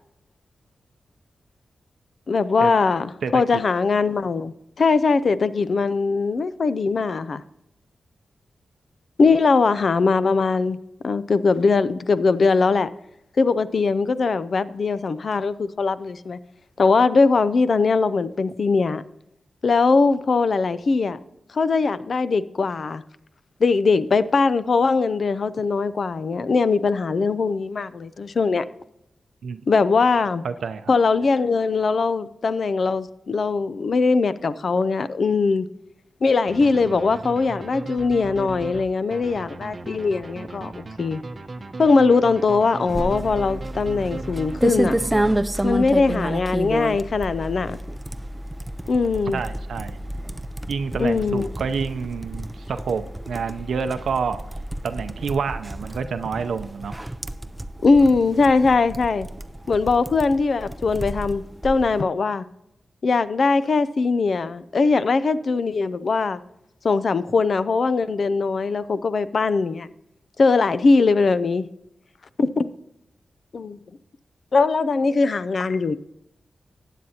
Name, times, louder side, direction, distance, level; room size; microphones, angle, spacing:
voice 1, 2.3-7.4 9.2-10.8 11.0-12.9 13.4-16.4 16.8-19.0 19.6-21.2 21.5-23.0 23.6-28.6 29.7-30.4 30.9-35.7 36.2-41.2 41.8-45.0 45.6-47.8 48.9-49.4 51.0-51.5 57.8-59.3 59.7-62.4 63.0-66.4 66.8-69.9 70.4-71.7 72.4-72.7 73.5-73.8 74.5-76.0, left 4 dB, 55° left, 0.5 m, -21 dB
voice 2, 30.4-30.9 49.3-50.0 50.7-54.4 54.8-56.9, right 5 dB, 85° right, 0.6 m, -28 dB
sound 1, 36.5-45.8, right 3 dB, 40° right, 0.8 m, -36 dB
sound 2, 42.9-62.0, right 1 dB, 10° right, 0.5 m, -30 dB
15.0 x 9.1 x 2.8 m
wide cardioid pair, 95°, 0 cm